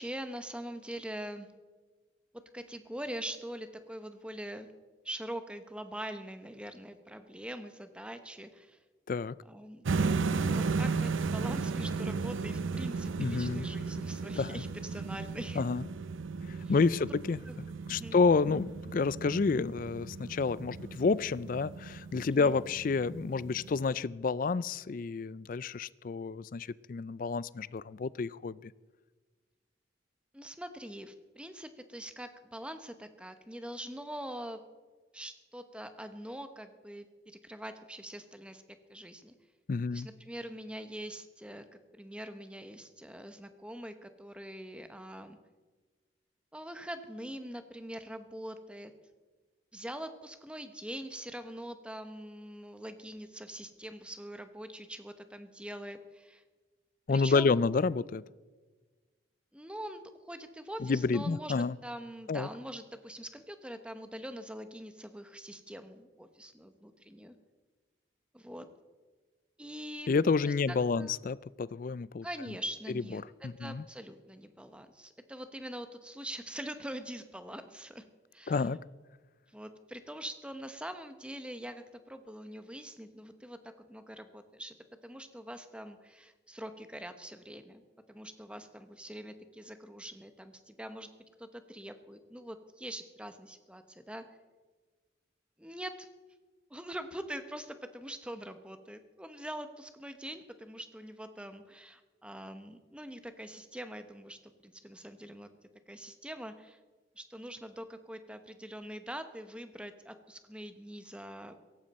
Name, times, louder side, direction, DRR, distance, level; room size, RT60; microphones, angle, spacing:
voice 1, 0.0-1.5 2.5-4.7 5.0-8.8 9.4-9.8 10.5-15.6 16.6-16.8 17.5-17.6 17.9-18.2 22.3-22.5 30.3-34.6 35.1-38.6 38.9-39.3 39.9-41.6 41.9-45.4 46.5-48.9 49.7-56.4 57.1-58.1 59.5-67.3 68.3-68.7 69.6-70.1 70.4-71.2 72.2-73.2 73.6-78.0 78.3-78.7 79.5-83.6 83.9-84.8 85.0-87.8 88.1-91.1 91.4-94.2 95.6-96.1 96.7-105.5 105.9-106.8 107.2-111.5, right 1 dB, 5° right, 9 dB, 0.9 m, -43 dB
sound 1, 9.9-23.8, right 4 dB, 85° right, 0.6 m, -35 dB
voice 2, 13.2-13.7 14.4-14.6 15.6-15.9 16.5-17.4 17.9-28.7 39.7-40.1 57.1-58.2 60.8-61.8 62.3-62.5 70.1-72.3 73.1-73.8 78.5-78.8, left 4 dB, 45° left, 20 dB, 0.4 m, -29 dB
17.5 x 15.5 x 4.2 m, 1.3 s
head